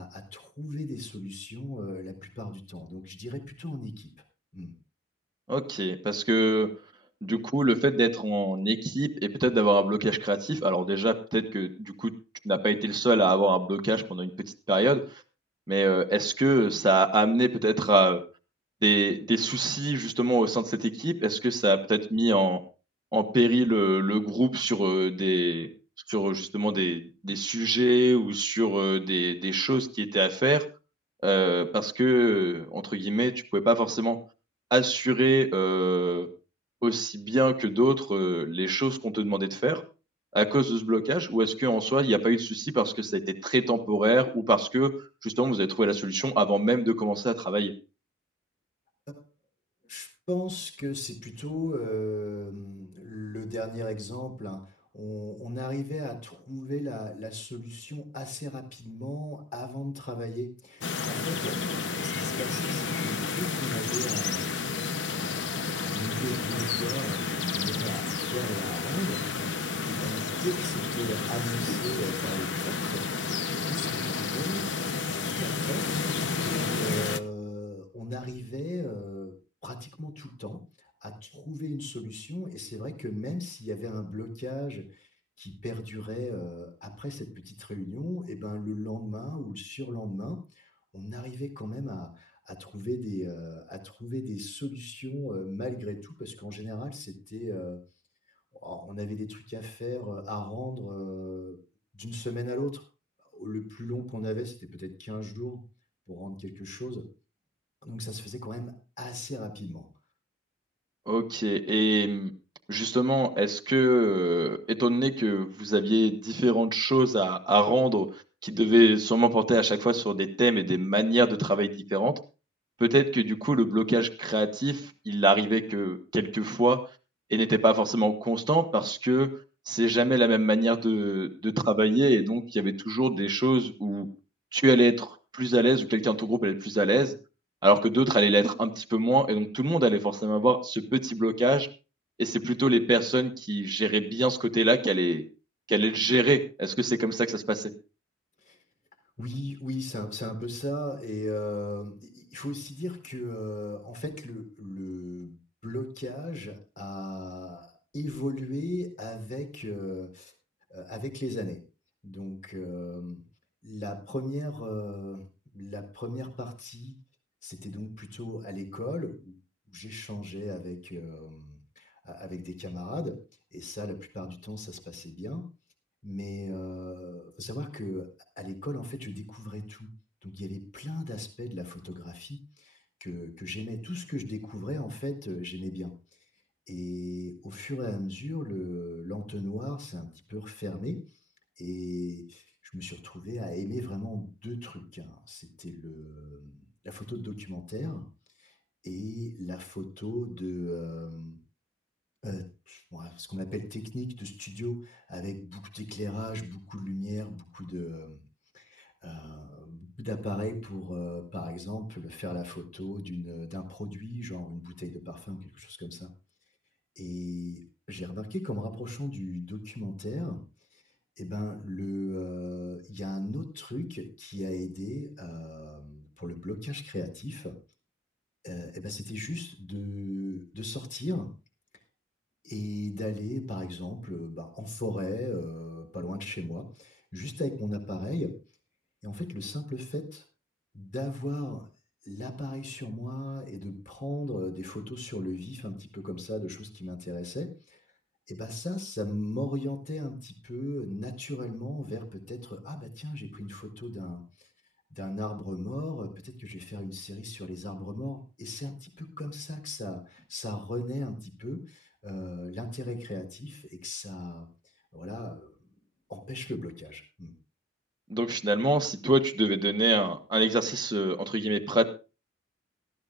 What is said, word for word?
à trouver des solutions, heu, la plupart du temps. Donc je dirais plutôt en équipe. Mmh. OK, parce que, du coup, le fait d'être en équipe et peut-être d'avoir un blocage créatif, alors déjà, peut-être que, du coup, tu n'as pas été le seul à avoir un blocage pendant une petite période, mais, heu, est-ce que ça a amené peut-être à, des des soucis justement au sein de cette équipe? Est-ce que ça a peut-être mis en en péril, heu, le groupe sur, heu, des sur, heu, justement des des sujets ou sur, heu, des des choses qui étaient à faire? Heu, parce que, heu, entre guillemets, tu pouvais pas forcément assurer, heu, aussi bien que d'autres, heu, les choses qu'on te demandait de faire, à cause de ce blocage? Ou est-ce qu'en soi, il y a pas eu de souci parce que ça a été très temporaire ou parce que, justement, vous avez trouvé la solution avant même de commencer à travailler? Je pense que c'est plutôt, hem, le dernier exemple, hein. On on arrivait à trouver la la solution assez rapidement avant de travailler. En fait, heu, ce qui se passait, c'est que dès qu'on avait un un nouveau directeur qui venait à faire la ronde, et ben, dès que c'était annoncé, heu, par l'équipe, tout se faisait bien fait et heu, on arrivait, heu, pratiquement tout le temps à trouver une solution et c'est vrai que même s'il y avait un blocage qui perdurait, heu, après cette petite réunion et ben, le lendemain ou le surlendemain, on arrivait quand même à à trouver des, heu, à trouver des solutions, heu, malgré tout parce qu'en général c'était, heu, oh, on avait des trucs à faire, heu, à rendre, heu, d'une semaine à l'autre. Le plus long qu'on avait, c'était peut-être quinze jours pour rendre quelque chose. Donc ça se faisait quand même assez rapidement. OK et mmh, justement, est-ce que, heu, étant donné que vous aviez différentes choses à à rendre qui devaient sûrement porter à chaque fois sur des thèmes et des manières de travail différentes, peut-être que du coup le blocage créatif, il arrivait que quelques fois et n'était pas forcément constant parce que c'est jamais la même manière de de travailler et donc il y avait toujours des choses où tu allais être plus à l'aise ou quelqu'un de ton groupe allait être plus à l'aise alors que d'autres allaient l'être un petit peu moins et donc tout le monde allait forcément avoir ce petit blocage et c'est plutôt les personnes qui géraient bien ce côté-là qui allaient qui allaient le gérer. Est-ce que c'est comme ça que ça se passait? Oui, oui, c'est un c'est un peu ça et hem, i il faut aussi dire que, heu, en fait, le le blocage a évolué avec, heu heu, avec les années. Donc, hem, la première re la première partie, c'était donc plutôt à l'école où où j'échangeais avec, hem, a avec des camarades et ça, la plupart du temps, ça se passait bien. Mais, heu, faut savoir qu'à à l'école, en fait, je découvrais tout. Donc il y avait plein d'aspects de la photographie que que j'aimais. Tout ce que je découvrais, en fait, heu, j'aimais bien. Et au fur et à mesure, le l'entonnoir s'est un petit peu refermé et je me suis retrouvé à aimer vraiment deux trucs, hein. C'était le, mmh, la photo de documentaire et la photo de, hem, heu, ouais, ce qu'on appelle technique de studio avec beaucoup d'éclairage, beaucoup de lumière, beaucoup de, hem, heu, beaucoup d'appareils pour, heu, par exemple, faire la photo d'une, d'un produit, genre une bouteille de parfum, quelque chose comme ça. Et j'ai remarqué qu'en me rapprochant du documentaire et ben, le, heu, il y a un autre truc qui a aidé, hem, pour le blocage créatif, heu et bah, c'était juste de de sortir et d'aller, par exemple, heu, bah, en forêt, heu, pas loin de chez moi, juste avec mon appareil et en fait, le simple fait d'avoir l'appareil sur moi et de prendre, des photos sur le vif, un petit peu comme ça, de choses qui m'intéressaient et bah, ça, ça m'orientait un petit peu naturellement vers peut-être: «Ah bah tiens, j'ai pris une photo d'un d'un arbre mort, heu, peut-être que je vais faire une série sur les arbres morts» et c'est un petit peu comme ça que ça ça renaît un petit peu, heu, l'intérêt créatif et que ça, voilà, heu, empêche le blocage. Mmh. Donc finalement, si toi tu devais donner un un exercice, heu, entre guillemets «prat»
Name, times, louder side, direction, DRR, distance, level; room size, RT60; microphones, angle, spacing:
voice 1, 0.0-4.1 4.5-4.7 49.1-49.2 49.9-61.6 62.0-64.6 65.1-69.2 69.8-75.9 76.4-79.4 79.6-85.1 85.4-97.8 98.5-101.6 101.9-102.8 103.3-105.6 106.1-107.1 107.8-109.9 148.4-148.6 149.2-160.3 160.7-161.6 162.0-163.2 163.6-165.3 165.5-167.0 167.4-169.4 169.7-173.2 173.5-175.4 176.0-178.1 178.4-179.9 180.2-185.9 186.7-191.0 191.6-192.4 192.7-196.6 196.8-198.0 198.4-198.5 198.8-201.3 202.2-208.2 208.5-216.1 217.0-220.4 220.7-220.8 221.2-227.5 228.4-231.3 232.4-238.4 239.0-240.2 240.7-241.7 242.0-247.8 248.3-254.5 254.9-264.5 264.9-265.5 266.1-267.3, left 1 dB, 45° left, 4 dB, 4.3 m, -37 dB
voice 2, 5.5-6.7 7.2-12.1 12.4-14.3 14.7-15.0 15.7-18.2 18.8-22.6 23.1-25.7 26.1-30.6 31.2-34.2 34.7-36.3 36.8-39.8 40.3-44.9 45.2-47.7 111.1-112.3 112.7-118.1 118.4-122.1 122.8-126.8 127.3-129.3 129.7-134.1 134.5-137.1 137.6-141.7 142.2-145.2 145.7-147.7 268.1-271.9, right 1 dB, 25° right, 4 dB, 1.2 m, -24 dB
sound 1, 60.8-77.2, left 5 dB, 75° left, 1.0 m, -31 dB
18.5 x 14.5 x 2.5 m, 0.32 s
head